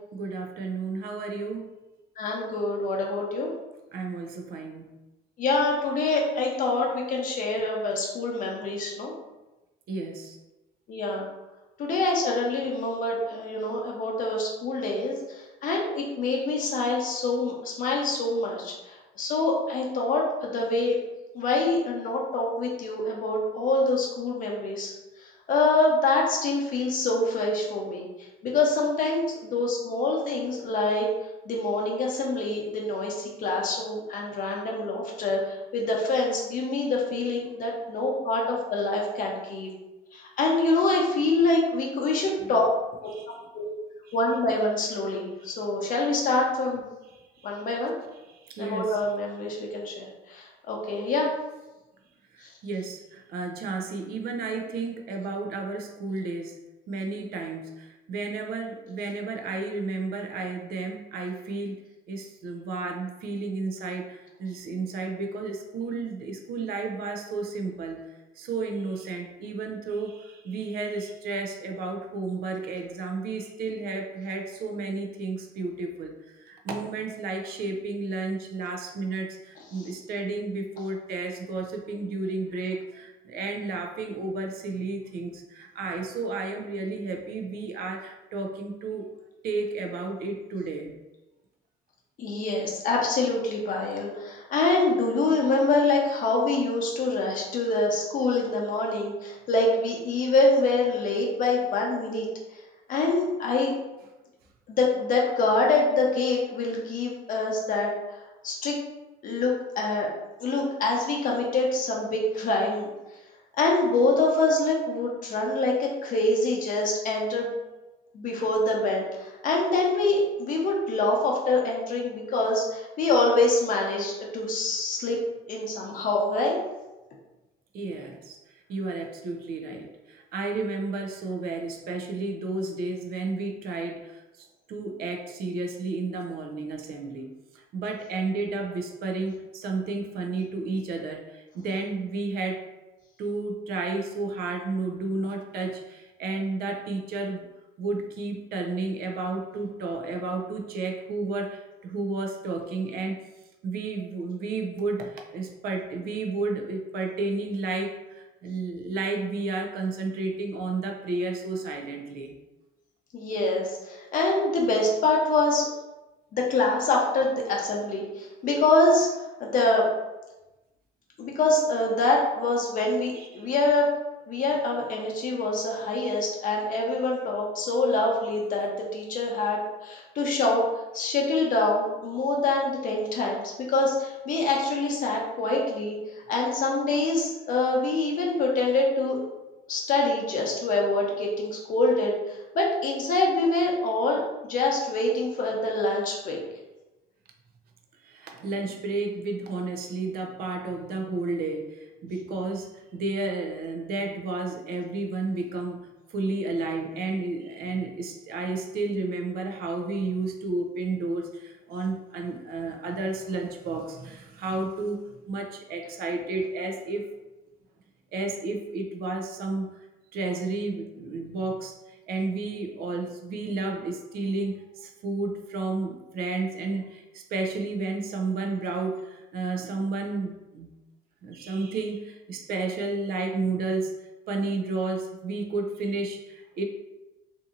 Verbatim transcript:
Good afternoon. How are you? I'm good. What about you? I'm also fine. Yeah, today I thought we can share our school memories, no? Yes. Yeah. Today I suddenly remembered, uh, you know, about our school days, and it made me smile so smile so much. So I thought the way why uh, not talk with you about all those school memories. Uh, that still feels so fresh for me because sometimes those small things like the morning assembly, the noisy classroom, and random laughter with the friends give me the feeling that no part of the life can give. And you know, I feel like we c- we should talk about something one by one slowly. So shall we start from one by one about Yes. our memories we can share? Okay, yeah. Yes. Uh, Jhansi, even I think about our school days many times. Whenever whenever I remember I them, I feel is warm feeling inside is inside because school school life was so simple, so innocent. Even though we had stressed about homework, exam, we still have had so many things beautiful. Moments like shaping lunch, last minutes, studying before tests, gossiping during breaks, and laughing over silly things. I so I am really happy we are talking to take about it today. Yes, absolutely, Payal. And do you remember like how we used to rush to the school in the morning? Like we even were late by one minute. And I the that guard at the gate will give us that strict look uh, look as we committed some big crime, and both of us like would run like a crazy just enter before the bell, and then we we would laugh after entering because we always managed to slip in somehow, right? Yes, you are absolutely right. I remember so well, especially those days when we tried to act seriously in the morning assembly, but ended up whispering something funny to each other. Then we had to try so hard no do not touch, and the teacher would keep turning about to talk about to check who were who was talking, and we we would but we would pertaining like like we are concentrating on the prayer so silently. Yes, and the best part was the class after the assembly, because the because uh, that was when we we are we are our energy was the highest, and everyone talked so loudly that the teacher had to shout settle down more than the ten times because we actually sat quietly, and some days uh, we even pretended to study just to avoid getting scolded, but inside we were all just waiting for the lunch break. Lunch break with honestly the part of the whole day because there that was everyone become fully alive, and and st- I still remember how we used to open doors on an, uh, others lunchbox, how too much excited as if as if it was some treasury box, and we also we loved stealing food from friends, and especially when someone brought uh, someone something special like noodles, paneer rolls, we could finish it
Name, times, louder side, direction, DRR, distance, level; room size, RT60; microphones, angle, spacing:
voice 1, 0.1-1.7 3.9-4.9 9.9-10.4 42.4-42.5 43.1-43.3 45.5-45.6 47.4-47.7 48.3-49.0 52.3-56.6 56.9-68.1 68.4-89.1 89.4-91.0 127.7-128.4 128.7-142.6 143.2-147.4 147.8-153.2 153.6-162.4 173.2-173.5 198.0-217.1 218.1-219.8 220.1-230.7 231.2-233.9 234.3-236.6, right 3 dB, 65° right, 4 dB, 0.5 m, -32 dB
voice 2, 2.2-3.5 5.4-9.1 10.9-11.2 11.8-21.0 21.3-24.9 25.2-28.1 28.4-31.1 31.5-39.7 40.1-42.7 43.5-43.7 44.1-46.8 47.4-47.9 48.6-51.3 52.4-52.5 79.8-79.9 92.2-102.3 102.9-103.7 104.7-107.9 108.4-108.8 109.2-110.1 110.4-112.9 113.6-117.5 118.1-125.2 125.5-126.6 163.1-165.7 166.3-169.1 169.4-169.9 171.2-173.9 174.3-180.6 180.9-186.0 186.3-189.2 189.7-196.4, left 2 dB, 50° left, -1 dB, 0.7 m, -25 dB
2.7 x 2.6 x 2.4 m, 1.0 s
cardioid pair, 110°, 17 cm